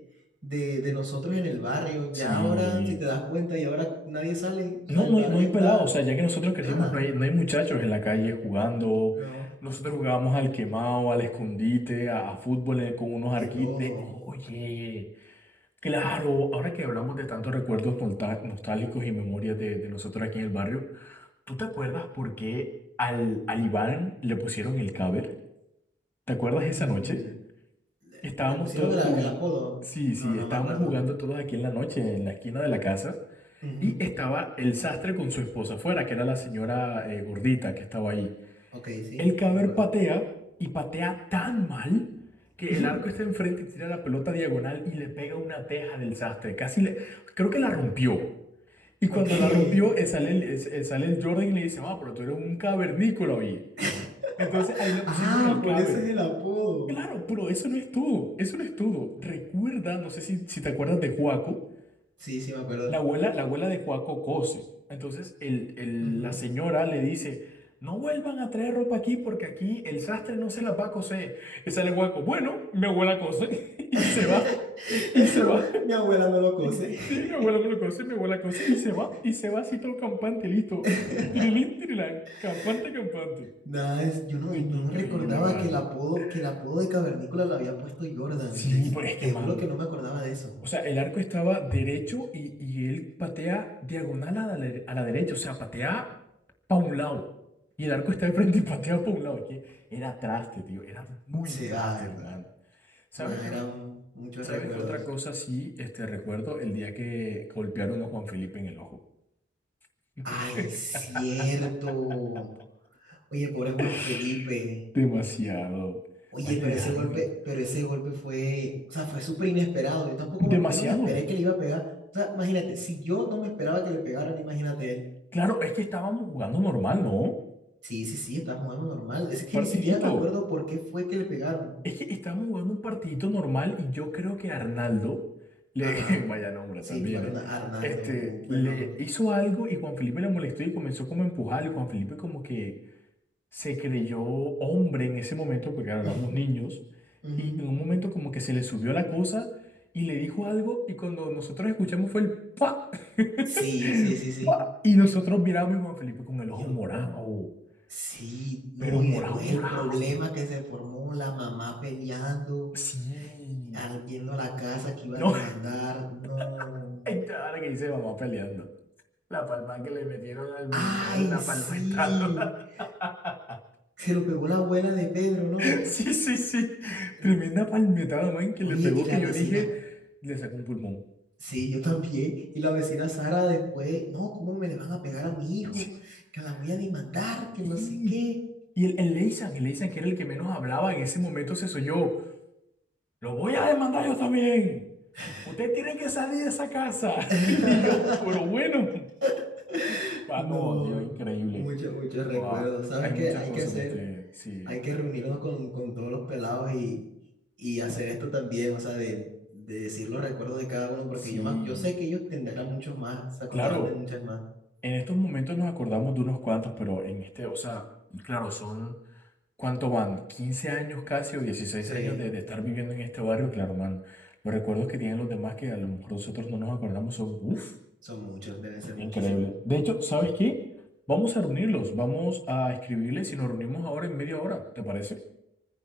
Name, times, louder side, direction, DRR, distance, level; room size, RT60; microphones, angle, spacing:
voice 1, 0.4-5.8 6.6-7.0 8.8-8.9 9.2-9.4 13.3-14.1 26.8-27.3 28.0-28.2 28.5-29.8 30.2-31.0 33.6-33.9 38.7-39.2 39.5-39.8 42.7-42.9 49.1-49.8 53.8-57.0 62.2-62.9 66.0-66.4 73.9-75.5 75.8-77.4 78.5-78.7 80.8-81.5 82.3-82.8 83.6-88.8 89.2-90.5 101.5-102.4 103.2-105.0 110.2-112.5 113.1-114.8 116.3-121.8 122.1-125.0 127.8-131.7 135.8-136.2 136.8-138.9 146.0-146.4 147.2-147.6 153.6-154.5 156.6-156.7 157.9-162.7 163.1-163.3 163.7-167.0 170.7-172.4 174.0-175.8 177.2-177.3 178.6-179.6 181.4-188.4 195.1-195.5 197.3-198.2 199.2-199.3 199.7-201.1 201.5-204.0 204.7-207.0 207.6-209.3 209.5-214.4 221.9-222.3 228.0-229.4, equal, 75° right, 0 dB, 6.5 m, -30 dB
voice 2, 2.1-3.0 4.9-15.4 15.8-22.7 23.0-25.3 26.3-27.2 28.2-29.3 29.9-33.2 33.8-38.3 39.2-40.2 40.6-42.1 42.6-48.3 49.0-53.6 54.4-56.0 56.9-61.6 62.9-64.6 64.9-67.5 67.8-74.4 74.9-75.8 76.6-76.8 77.1-80.8 81.3-83.5 84.5-85.8 86.2-86.5 88.5-89.6 90.6-96.1 96.7-97.2 97.8-102.4 103.1-103.6 104.4-108.9 110.2-110.3 110.5-110.7 110.9-111.2 113.8-114.5 114.9-116.0 116.4-117.2 120.4-121.1 125.3-127.3 129.5-130.2 131.8-135.2 135.7-137.3 137.8-142.7 143.5-146.8 147.4-149.5 149.9-154.1 154.5-157.5 158.8-160.1 162.7-163.8 165.1-165.5 166.4-166.7 167.0-168.7 169.3-172.5 172.8-173.6 175.6-179.9 180.2-181.0 185.7-185.9 187.6-188.1 188.8-192.1 193.2-194.8 195.4-199.1 200.3-201.6 202.3-202.6 203.0-204.8 211.2-211.9 213.5-213.9 214.8-217.8 218.1-218.9 219.6-227.7 229.0-230.6 231.1-235.2, left 1 dB, 10° left, 4 dB, 1.6 m, -28 dB
25.5 x 10.5 x 4.8 m, 0.84 s
head